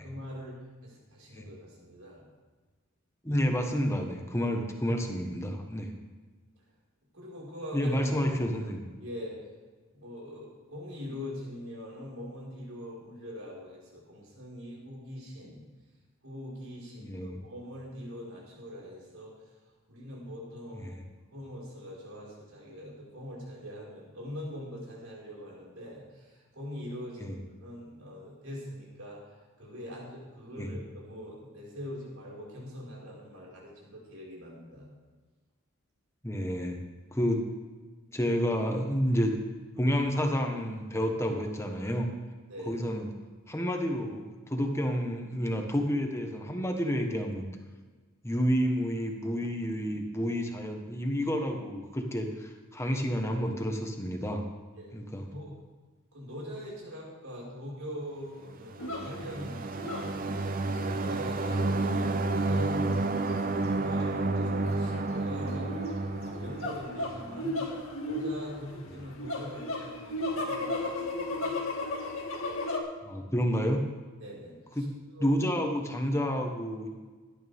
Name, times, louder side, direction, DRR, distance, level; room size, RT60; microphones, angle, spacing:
voice 1, 0.0-2.2 7.1-8.0 9.0-9.4 9.9-15.6 16.2-19.5 19.9-21.0 21.3-34.9 42.5-42.8 54.8-54.9 55.3-55.5 56.1-60.3 60.8-65.7 66.2-67.6 68.0-71.5 74.2-75.3, equal, 85° right, -4 dB, 5.3 m, -43 dB
voice 2, 3.2-5.9 7.7-8.8 17.0-17.4 20.9-21.0 27.2-27.4 30.6-30.7 36.2-36.8 37.1-37.5 38.1-39.3 39.8-42.1 42.7-43.1 43.5-47.5 48.2-54.4 54.9-55.2 73.0-73.8 74.8-76.9, equal, 15° left, 3 dB, 1.4 m, -30 dB
sound 1, 58.7-67.4, right 2 dB, 40° right, 0.6 m, -30 dB
sound 2, 58.8-72.8, left 2 dB, 75° left, 2.0 m, -36 dB
17.5 x 12.0 x 3.7 m, 1.4 s
head